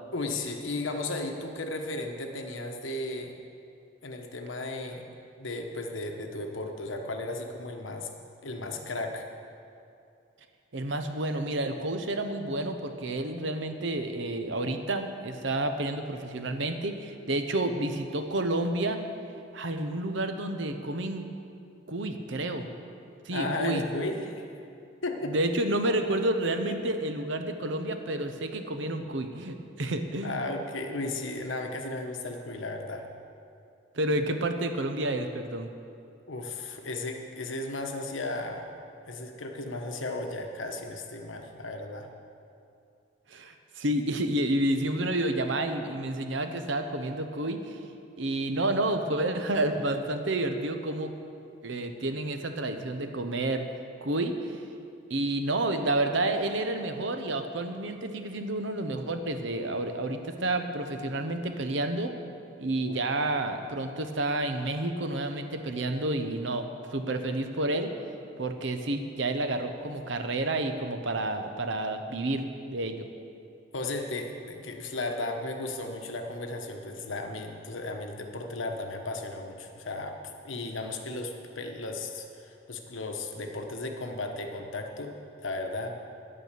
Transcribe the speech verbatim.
Uy, sí, y digamos ahí, ¿tú qué referente tenías de, en el tema de, de, pues de, de tu deporte? O sea, ¿cuál era así como el más, el más crack? El más bueno, mira, el coach era muy bueno porque él realmente eh, ahorita está peleando profesionalmente. De hecho, visitó Colombia, hay un lugar donde comen cuy, creo. Sí, Ah, el cuy. cuy. De hecho, no me recuerdo realmente el lugar de Colombia, pero sé que comieron cuy. Ah, ok. Uy, sí, no, a mí casi no me gusta el cuy, la verdad. Pero ¿de qué parte de Colombia es, perdón? Uf, ese, ese es más hacia, ese creo que es más hacia Boyacá, si no estoy mal, la verdad. Sí, y, y, y hicimos una videollamada y, y me enseñaba que estaba comiendo cuy. Y no, no, fue bastante divertido cómo eh, tienen esa tradición de comer cuy. Y no, la verdad él era el mejor y actualmente sigue siendo uno de los mejores. eh, ahor- ahorita está profesionalmente peleando y ya pronto está en México nuevamente peleando y, no, súper feliz por él porque sí, ya él agarró como carrera y como para, para vivir de ello. O sea, de, de que pues, la verdad me gustó mucho la conversación, pues la, a mí, entonces, a mí el deporte la verdad me apasiona mucho. O sea, y digamos que los, pe- los, los, los deportes de combate, de contacto, la verdad.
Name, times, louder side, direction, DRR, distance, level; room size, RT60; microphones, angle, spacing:
voice 1, 0.1-3.4 4.0-5.0 5.4-8.1 8.4-9.3 23.3-24.5 25.0-25.4 26.7-26.8 30.2-33.1 36.3-38.7 39.1-42.1 62.8-63.0 73.7-85.1 85.4-86.0, left 2 dB, 75° left, 4 dB, 1.1 m, -35 dB
voice 2, 10.7-19.0 19.5-21.3 21.9-22.7 23.2-23.8 25.3-30.4 33.9-35.7 43.3-47.8 48.2-51.1 51.6-53.7 54.0-54.6 55.1-62.1 62.6-67.9 68.4-73.1, right 1 dB, 65° right, 7 dB, 0.9 m, -30 dB
10.5 x 8.9 x 6.8 m, 2.5 s
head